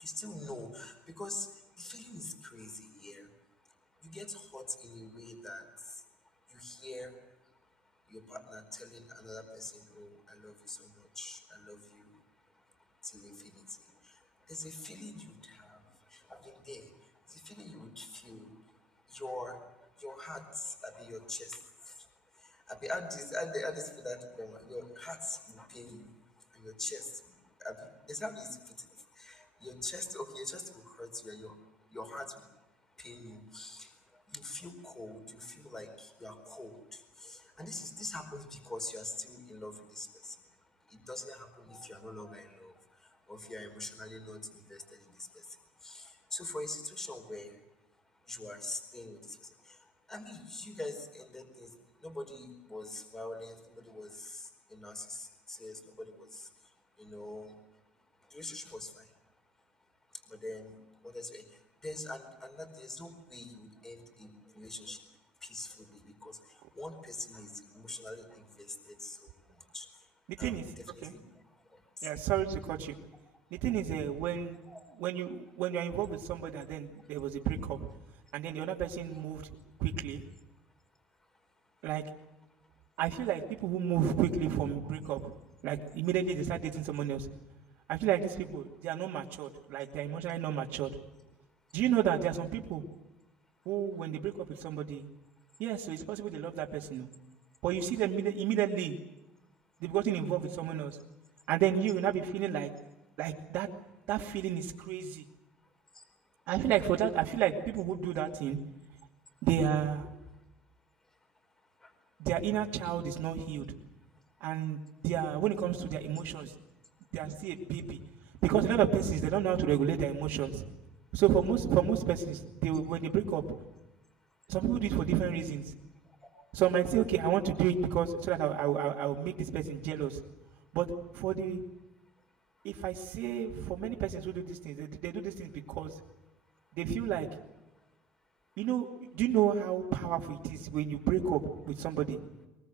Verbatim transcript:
You still know because the feeling is crazy here. You get hot in a way that you hear your partner telling another person, "Oh, I love you so much. I love you till infinity." There's a feeling you'd have. I've been there. There's a feeling you would feel. Your your heart at your chest. I be how this how they how this put that grammar. Your heart will pain you and your chest. I be, it's how they used to put it. Your chest, okay, your chest will hurt you and your your heart will pain you. You feel cold, you feel like you are cold. And this is this happens because you are still in love with this person. It doesn't happen if you are no longer in love or if you are emotionally not invested in this person. So for a situation where you are staying with this person, I mean you guys ended things, nobody was violent, nobody was a narcissist, nobody was, you know, the relationship was fine. But then what else? eh, There's an, another there's no way you would end a relationship peacefully because one person is emotionally invested so much. The thing Um, is, okay, definitely. yeah, sorry to cut you. The thing is, uh, when when you when you're involved with somebody and then there was a breakup, and then the other person moved quickly, like I feel like people who move quickly from breakup, like immediately they start dating someone else. I feel like these people they are not matured, like they're emotionally not matured. Do you know that there are some people who, when they break up with somebody, yes, so it's possible they love that person, oh, but you see them immedi- immediately they've gotten involved with someone else, and then you will not be feeling like like that that feeling is crazy. I feel like for that, I feel like people who do that thing, they are their inner child is not healed, and their when it comes to their emotions, they are still a baby because a lot of persons they don't know how to regulate their emotions. So for most for most persons, they will- when they break up, some people do it for different reasons. Some might say, okay, I want to do it because so that I'll, I'll, I'll I'll make this person jealous. But for the if I say for many persons who do these things, they, they do these things because they feel like you know. Do you know how powerful it is when you break up with somebody?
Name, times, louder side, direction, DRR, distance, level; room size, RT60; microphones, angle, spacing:
voice 1, 0.0-1.5 1.8-3.3 4.0-5.6 6.5-7.1 8.1-12.1 13.0-13.5 14.0-14.1 14.5-15.8 16.1-16.8 17.3-18.5 19.1-19.6 20.0-21.6 21.9-22.0 22.7-26.1 26.5-27.3 27.6-27.8 28.0-28.9 29.2-31.6 31.9-32.4 33.0-33.9 34.3-40.3 40.9-42.7 43.3-45.3 45.8-47.5 48.3-49.4 49.7-49.8 50.1-51.7 52.0-56.5 57.0-57.6 58.3-59.0 60.3-60.7 61.0-61.4 61.8-65.0 65.4-69.2 69.7-69.9 70.4-71.2 72.0-72.1 74.3-74.4 74.7-74.8 79.1-79.2 105.9-106.0 111.8-111.9 112.5-112.6, left 2 dB, 10° left, 7 dB, 4.6 m, -44 dB
voice 2, 70.3-70.6 71.0-71.1 72.0-73.0 73.5-74.6 75.0-77.9 78.3-79.4 79.8-80.2 81.8-82.0 83.0-85.3 85.6-87.3 87.9-90.9 91.7-92.8 93.7-95.1 95.6-97.1 97.6-99.0 99.8-101.0 101.5-102.7 103.2-103.7 104.1-105.3 106.5-108.6 109.4-110.0 112.2-113.7 114.4-116.5 117.1-118.0 118.4-120.6 121.1-123.6 124.5-125.7 126.5-130.2 130.7-130.9 131.1-131.6 132.6-136.0 136.7-137.3 138.6-138.9 139.1-142.2, right 9 dB, 65° right, -2 dB, 2.6 m, -31 dB
24.0 x 22.5 x 8.0 m, 0.96 s
cardioid pair, 140°, 4 cm